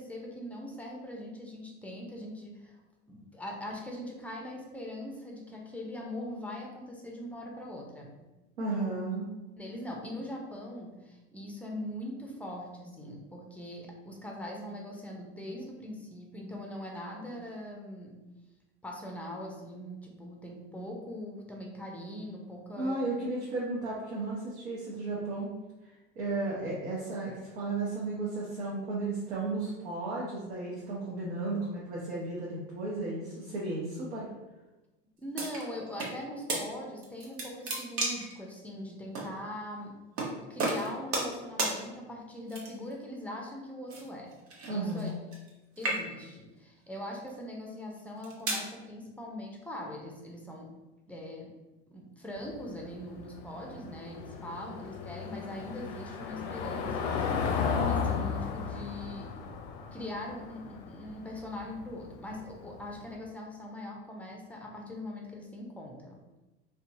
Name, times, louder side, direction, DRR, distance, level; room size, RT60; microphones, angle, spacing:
voice 1, 0.0-2.7 3.1-8.2 9.6-18.2 18.8-23.0 35.2-40.0 40.5-44.4 44.7-45.1 45.8-50.7 51.1-51.5 51.9-59.3 59.9-66.2, left 1 dB, 5° left, -1 dB, 0.5 m, -41 dB
voice 2, 8.6-9.3 22.8-25.5 26.2-34.3 44.7-45.2, right 2 dB, 80° right, -5 dB, 0.7 m, -34 dB
sound 1, 35.4-36.1 36.5-36.6 37.0-38.3 39.2-39.3 40.2-40.3 40.6-41.3 41.6-41.7 42.5-42.9 43.9-45.5 45.8-46.3 47.0-47.3 48.0-48.7, right 2 dB, 40° right, 0.9 m, -33 dB
Car passing by / Engine, 52.4-63.0, left 6 dB, 60° left, 0.5 m, -35 dB
2.6 x 2.2 x 2.6 m, 1.1 s
hypercardioid pair, 90°, 33 cm